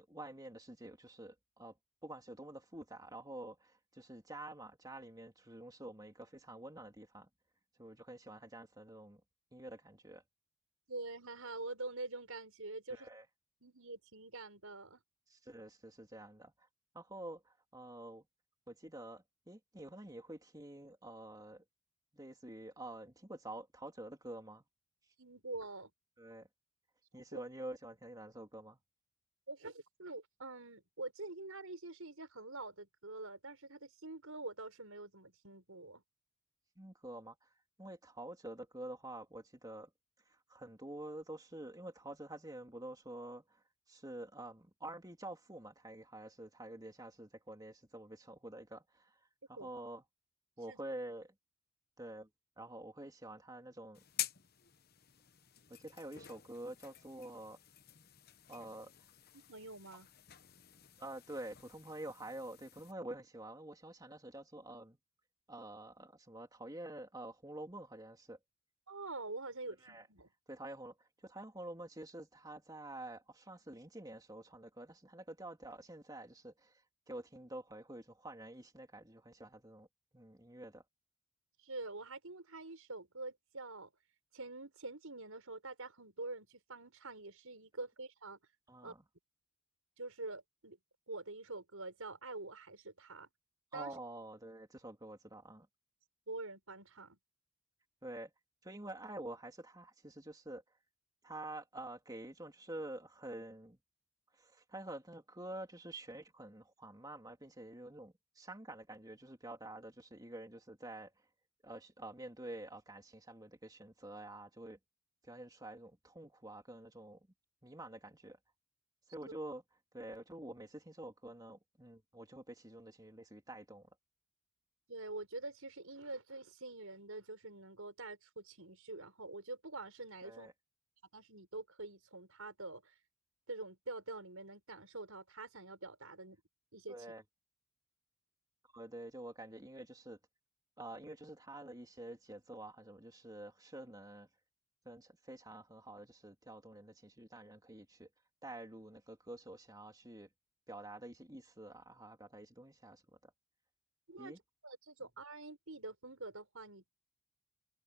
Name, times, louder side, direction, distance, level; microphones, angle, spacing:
voice 1, 0.0-1.7 2.0-7.3 7.8-9.2 9.5-10.2 12.9-13.2 15.3-16.7 16.9-18.2 18.7-21.6 22.1-24.6 26.2-26.5 27.1-28.8 36.8-37.5 37.8-39.9 40.3-50.0 50.6-51.3 52.0-52.3 52.6-54.0 55.7-57.6 58.5-58.9 61.0-65.0 65.5-68.4 69.8-70.1 70.5-76.8 77.1-79.9 80.1-80.8 88.7-89.0 93.7-95.7 98.0-98.3 98.6-100.6 101.2-103.8 104.3-111.1 111.6-114.8 115.2-117.3 117.6-118.4 119.1-119.6 119.9-123.9 130.2-130.5 136.9-137.2 138.7-140.2 140.8-144.3 144.8-148.1 148.4-150.3 150.7-153.0 154.2-154.4, right 1 dB, 15° right, 3.2 m, -48 dB
voice 2, 10.9-13.1 13.6-15.0 25.2-25.9 27.3-27.4 29.5-36.0 49.6-49.7 50.7-50.8 59.3-60.1 68.9-70.3 81.6-83.9 84.3-88.4 88.8-89.0 90.0-90.8 91.1-93.3 93.7-93.9 96.3-97.2 119.3-119.4 124.9-130.5 131.1-132.9 133.5-136.4 136.7-137.0 154.1-154.3 154.6-156.9, right 2 dB, 80° right, 5.2 m, -46 dB
sound 1, 53.9-62.9, left 12 dB, 45° left, 1.0 m, -49 dB
head